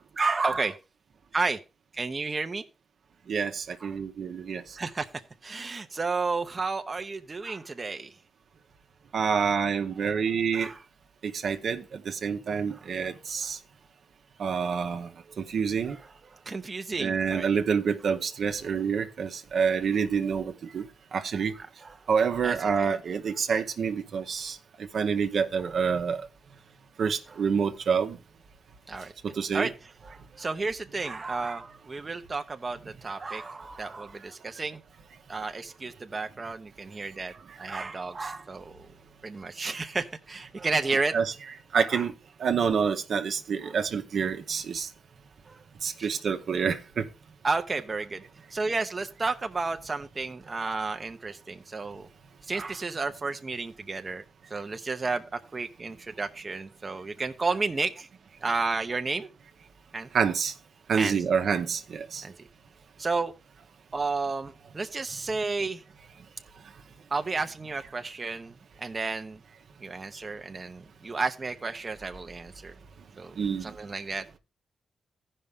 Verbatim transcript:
Okay. Hi. Can you hear me? Yes, I can hear you. Yes. So, how are you doing today? I'm very excited. At the same time, it's uh, confusing Confusing, and a right? little bit of stress earlier because I really didn't know what to do, actually. However, That's okay. uh, it excites me because I finally got a, a first remote job, All right. so to All right. say. So, here's the thing. Uh, we will talk about the topic that we'll be discussing. Uh, excuse the background. You can hear that I have dogs. So, pretty much. You cannot hear it? As I can, uh, no, no, it's not. It's clear, actually clear. It's, it's, it's crystal clear. Okay, very good. So yes, let's talk about something uh, interesting. So since this is our first meeting together, so let's just have a quick introduction. So you can call me Nick. Uh, your name? And Hans. Hansi Hans. or Hans, yes. Nancy. So um, let's just say I'll be asking you a question, and then you answer, and then you ask me a question, I will answer. So Mm. something like that.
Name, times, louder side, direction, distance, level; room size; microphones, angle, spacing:
voice 1, 0.2-0.8 1.3-1.6 1.9-2.6 3.8-4.0 4.8-5.1 5.4-8.1 10.5-10.8 12.7-12.9 13.4-13.5 15.9-17.5 21.8-22.1 22.4-22.9 25.6-25.7 28.9-29.1 29.5-34.8 35.3-38.9 39.2-41.2 41.9-42.1 43.6-43.7 45.5-45.6 46.0-46.1 47.4-48.2 48.5-52.1 52.4-54.2 54.5-58.1 58.4-59.3 59.9-60.1 60.9-61.2 62.2-62.3 63.0-63.3 63.9-65.8 67.1-69.4 69.8-72.7 73.2-74.2, right 3 dB, 35° right, 0.8 m, -32 dB
voice 2, 3.3-4.6 9.1-10.7 11.2-13.6 14.4-15.1 15.4-16.0 17.0-20.8 21.1-21.5 22.1-24.6 24.9-26.2 27.0-28.2 29.4-29.7 41.1-41.3 41.7-42.1 42.4-44.9 45.8-47.0 60.1-60.5 60.9-62.2 73.4-73.7, right 6 dB, 70° right, 1.0 m, -27 dB
15.0 x 5.5 x 3.6 m
cardioid pair, 65°, 0 cm